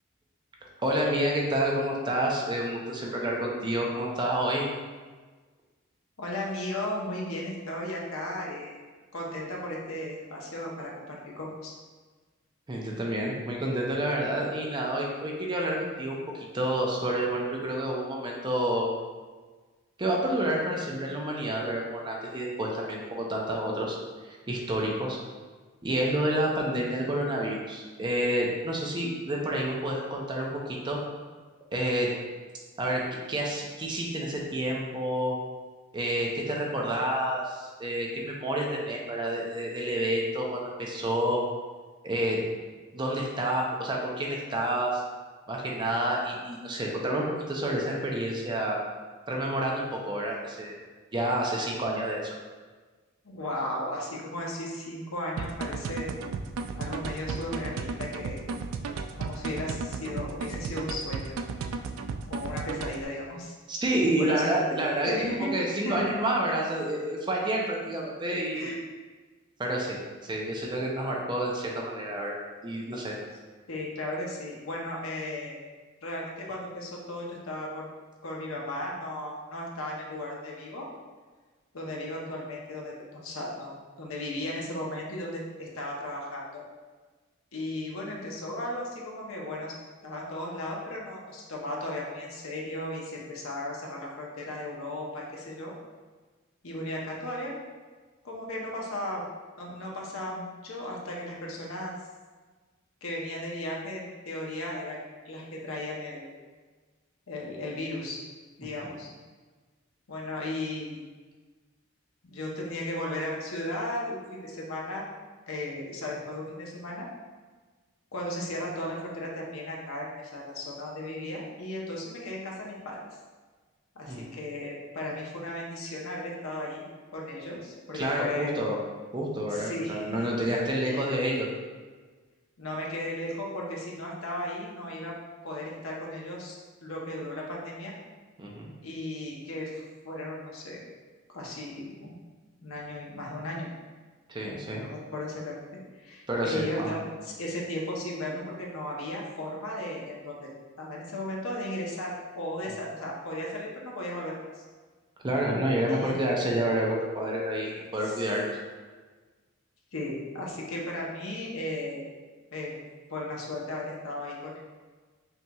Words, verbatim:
Hola amiga, ¿qué tal? ¿Cómo estás? Eh, un gusto siempre hablar contigo. ¿Cómo estás hoy? Hola amigo, muy bien estoy acá, eh, contenta por este espacio para compartir con vos. Eh, Yo también, muy contento la verdad. Y nada, hoy, hoy quería hablar contigo un poquito sobre, bueno, yo creo que un momento que va a perdurar para siempre en la humanidad, ¿verdad? Como un antes y después también, como tantos otros históricos. Y es lo de la pandemia del coronavirus. Eh, no sé si de por ahí me puedes contar un poquito, eh, a ver, ¿qué, qué, haci- qué hiciste en ese tiempo? Eh, ¿qué te recordás? Eh, ¿qué memoria tenés, ¿verdad? de- de- del evento, cuando empezó? Eh, ¿Dónde estabas? O sea, ¿con quién estabas? Más que nada, y, y no sé, contarme un poquito sobre esa experiencia, rememorando un poco, ¿verdad? Ese, ya hace cinco años de eso. Wow, así como decís, cinco años parece algo medio surrealista que como si hubiera sido, hubiese sido un sueño o una pesadilla, digamos. Sí, y Bueno, la verdad, sí, la verdad que sí, como que cinco años más, ¿verdad? O sea, eh, fue ayer prácticamente, y... Pero sí, sí, yo siento que nos marcó en cierta manera, ¿verdad? Y no sé. sí, claro que sí. Bueno, eh, realmente cuando empezó todo yo estaba con, con mi mamá, no, no estaba en el lugar donde vivo, donde vivo actualmente, donde, o sea, no, donde vivía en ese momento y donde estaba trabajando. Y bueno, empezó algo así como que, bueno, estaba en todos lados, pero no, no se tomaba todavía muy en serio y se empezaban a cerrar las fronteras de Europa y qué sé yo. Y bueno, y acá todavía como que no pasaba, no, no pasaba mucho hasta que las personas que venían de viaje, en teoría, eran las que traían el, el, el virus, Ujú. digamos. Bueno, y yo tenía que volver a mi ciudad un fin de semana, eh, o sea, después de un fin de semana cuando se cierra toda la frontera también acá en esa, la zona donde vivía, y entonces me quedé en casa de mis padres. Así Mm. que para mí fue una bendición haber estado ahí con ellos, porque Claro, fue, justo, justo, ¿verdad? O sea, sí, no, no te quedaste lejos de ellos. no me quedé lejos porque si no estaba ahí no iba a poder estar con ellos lo que duró la pandemia Ujú. y que fueron, no sé, casi un, un año y más de un año, Sí, no, sí, no recuerdo exactamente. pero sí, Eh, iba a estar más. ese tiempo sin verlos porque no había forma de, en donde estaba en ese momento, de ingresar o de, sa- o sea, podía salir pero no podía volver más. Claro, no, y era mejor Y quedarse allá ahora con tus padres ahí y poder cuidarlos. sí, así que para mí eh, eh, fue una suerte haber estado ahí con él.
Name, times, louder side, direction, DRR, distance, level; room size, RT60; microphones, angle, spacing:
voice 1, 0.8-4.7 12.7-18.9 20.0-24.0 24.3-25.2 25.8-31.0 31.7-32.1 32.8-33.0 33.3-35.4 35.9-41.4 42.0-42.4 42.9-45.0 45.5-48.8 49.3-50.8 51.1-52.3 63.7-65.2 65.5-68.7 69.6-70.0 70.2-72.4 72.6-73.2 124.1-124.2 127.9-128.8 129.1-131.5 138.4-138.7 144.3-144.8 146.3-147.0 155.2-158.5, right 1 dB, 20° right, -1 dB, 0.5 m, -29 dB
voice 2, 6.2-8.8 9.1-11.8 53.2-56.1 56.8-58.5 59.2-61.3 62.3-63.5 64.2-64.4 65.0-65.5 65.8-66.1 68.5-68.9 73.7-75.6 76.0-77.9 78.2-80.9 81.7-83.7 84.0-86.6 87.5-89.7 90.0-95.7 96.6-97.6 98.2-99.2 99.6-102.0 103.0-105.0 105.2-106.2 107.3-108.2 108.6-109.1 110.1-111.0 112.2-115.1 115.5-117.1 118.1-123.0 124.0-126.8 127.1-128.6 129.5-130.4 130.8-131.1 132.6-135.1 135.4-138.0 138.8-140.8 141.3-142.1 142.6-143.7 144.8-145.6 146.0-150.5 150.8-154.6 155.9-156.2 158.0-158.2 159.9-162.0 162.5-162.7 163.1-164.6, left 1 dB, 90° left, -2 dB, 0.8 m, -35 dB
sound 1, 55.4-63.0, right 4 dB, 80° right, 0.3 m, -35 dB
5.4 x 2.9 x 2.3 m, 1.4 s
head